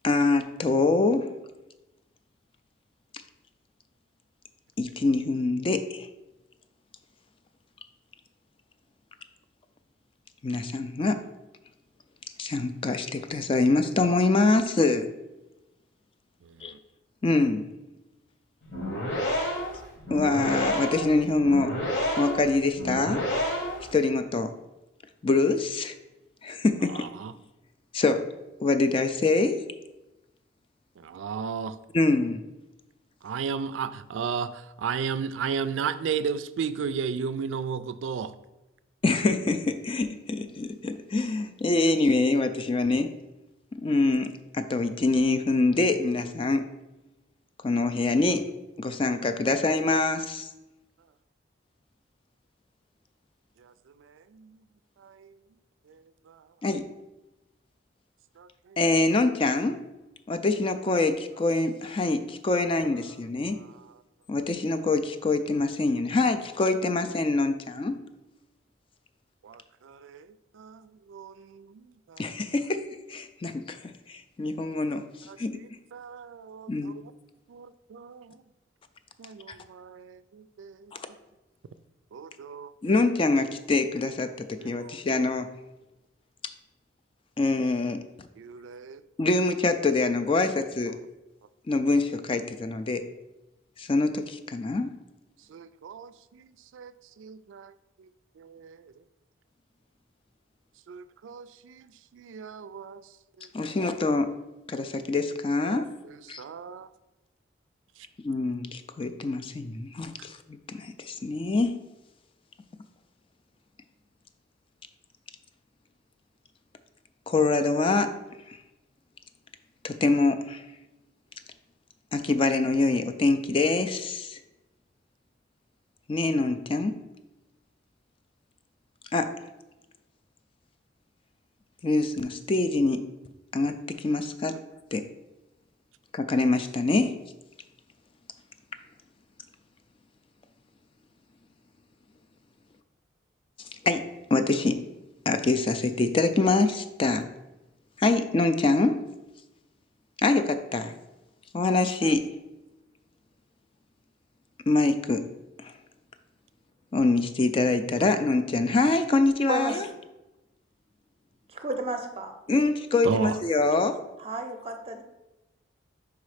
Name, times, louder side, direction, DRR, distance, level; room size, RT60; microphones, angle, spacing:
voice 1, 0.0-1.3 4.8-6.1 10.4-11.2 12.4-15.1 16.6-16.7 17.2-17.7 20.1-21.8 22.2-23.3 23.9-24.5 25.2-26.0 26.4-27.1 27.9-28.3 28.6-29.6 31.9-32.4 39.0-43.1 43.7-46.6 47.6-48.5 48.8-50.5 56.6-56.9 58.8-59.8 60.3-63.6 64.3-68.0 72.2-72.8 73.1-75.1 75.4-75.6 76.7-77.0 82.8-85.5 86.4-86.5 87.4-88.0 89.2-91.0 91.7-93.0 93.8-94.9 103.5-104.3 104.7-105.9 106.3-106.4 108.2-110.4 110.7-111.8 117.3-118.1 118.5-118.6 119.8-120.6 122.1-124.4 126.1-126.9 129.1-129.3 131.8-133.1 133.5-134.6 134.9-135.1 136.1-137.2 143.8-144.8 145.3-147.3 148.0-149.0 150.2-150.9 151.5-152.4 154.7-155.3 155.6-155.7 156.9-159.9 162.5-164.0, left 3 dB, 30° left, 9 dB, 0.3 m, -25 dB
voice 2, 16.4-16.8 26.9-27.3 31.0-31.8 33.2-38.3 53.6-53.7 54.0-54.6 55.0-55.3 55.9-56.4 58.4-58.8 63.5-64.0 69.4-70.3 70.5-72.2 75.3-77.0 77.5-78.4 79.2-80.9 82.1-82.7 84.6-85.0 88.4-89.0 95.5-96.9 97.2-97.7 98.0-98.1 98.4-98.9 100.9-103.1 103.4-103.8 105.6-106.9 163.0-163.4, right 6 dB, 80° right, 14 dB, 0.3 m, -35 dB
sound 1, 18.6-23.9, equal, 60° left, 1.5 m, -30 dB
voice 3, 159.5-159.8 161.5-162.4 164.2-165.0, right 2 dB, 30° right, 6 dB, 0.6 m, -32 dB
4.7 x 4.1 x 4.9 m, 1.0 s
head